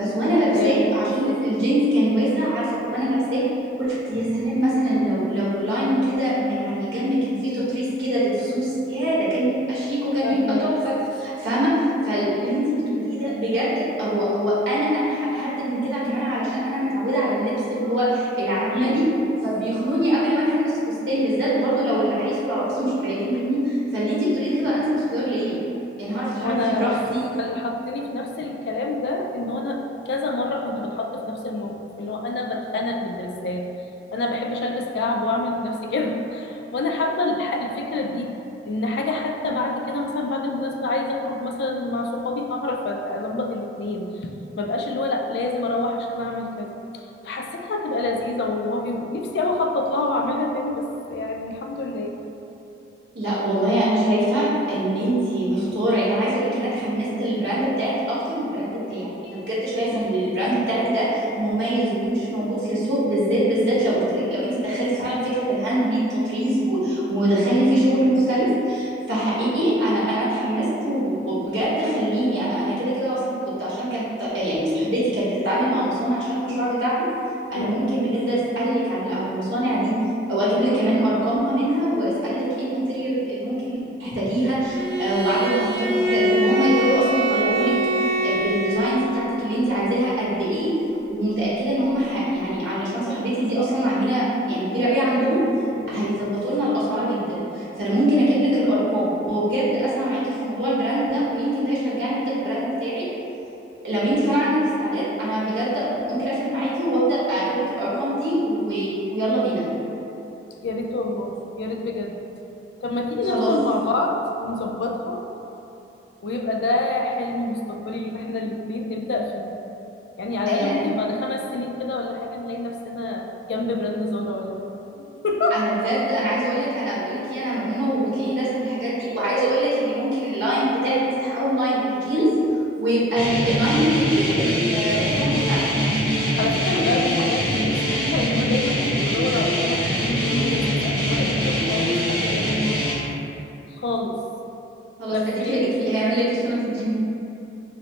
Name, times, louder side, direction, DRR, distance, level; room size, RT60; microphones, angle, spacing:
voice 1, 0.0-3.4 3.8-11.7 12.0-19.0 19.4-25.6 26.0-27.3 53.1-77.1 77.5-79.9 80.3-87.7 88.2-90.7 91.1-95.4 95.9-103.0 103.8-109.6 113.3-113.5 120.5-120.9 125.5-132.3 132.8-135.6 145.0-146.9, right 1 dB, 80° right, -8 dB, 1.2 m, -23 dB
voice 2, 0.5-0.9 10.2-10.7 18.7-19.0 26.4-27.0 27.4-33.7 34.1-38.3 38.7-44.3 44.6-46.7 47.2-52.2 59.4-59.5 59.9-60.0 77.4-77.8 95.8-96.1 110.6-112.2 112.8-115.3 116.2-119.5 120.2-124.6 125.0-125.6 132.1-132.3 136.4-142.9 143.7-144.2 145.1-145.6, left 2 dB, 65° left, 2 dB, 0.4 m, -27 dB
Bowed string instrument, 84.7-89.4, right 1 dB, 55° right, 0.4 m, -24 dB
sound 1, 133.2-142.9, equal, 10° left, 1.0 m, -23 dB
5.5 x 2.1 x 3.0 m, 2.8 s
head